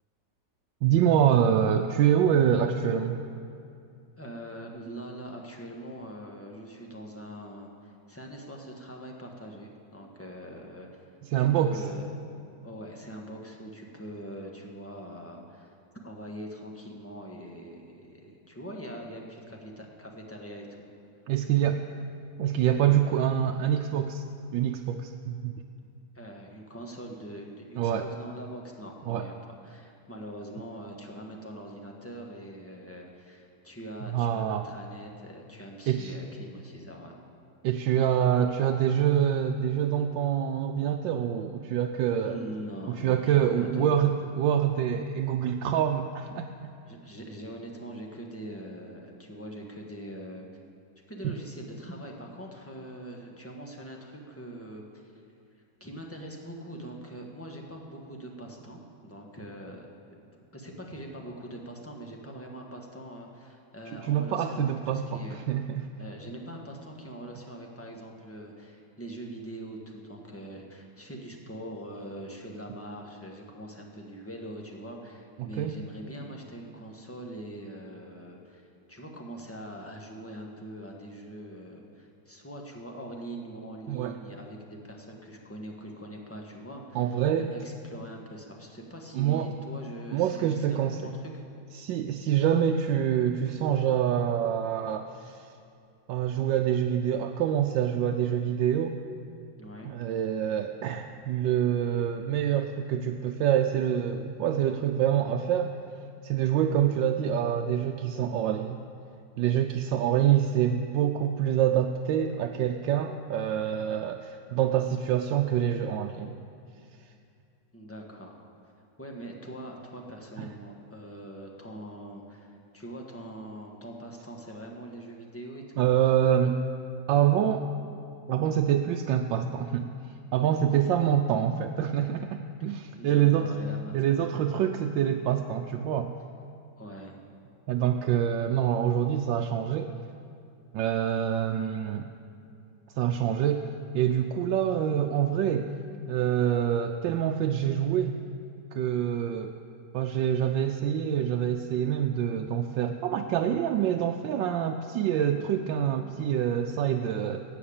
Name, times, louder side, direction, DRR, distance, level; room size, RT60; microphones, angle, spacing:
voice 1, 0.8-3.2 11.3-11.8 21.3-21.8 22.4-24.2 24.5-25.6 27.8-28.1 29.1-29.3 34.1-34.7 35.9-36.1 37.6-42.4 42.9-46.5 51.2-51.3 64.0-65.2 65.5-65.9 75.4-75.8 83.9-84.1 86.9-87.5 89.1-89.5 90.1-91.1 91.7-95.4 96.1-99.0 99.8-105.8 106.2-108.8 109.4-116.4 120.4-120.5 125.8-126.6 127.1-127.7 128.3-129.9 130.3-133.5 133.9-136.1 137.7-139.9 140.7-142.1 143.0-143.7 143.9-145.7 146.1-148.2 148.7-149.5 149.9-157.4, right 9 dB, 85° right, 4 dB, 1.3 m, -26 dB
voice 2, 4.2-11.0 11.4-12.1 12.6-15.7 16.0-20.8 25.8-25.9 26.1-37.1 42.2-44.0 46.8-50.4 51.1-55.0 55.8-60.2 60.5-65.4 66.0-91.4 99.6-100.0 117.7-118.4 119.0-125.9 132.6-134.4 136.8-137.2, right 1 dB, 10° left, 0 dB, 1.2 m, -43 dB
12.0 x 8.1 x 8.7 m, 2.5 s
omnidirectional pair, 2.0 m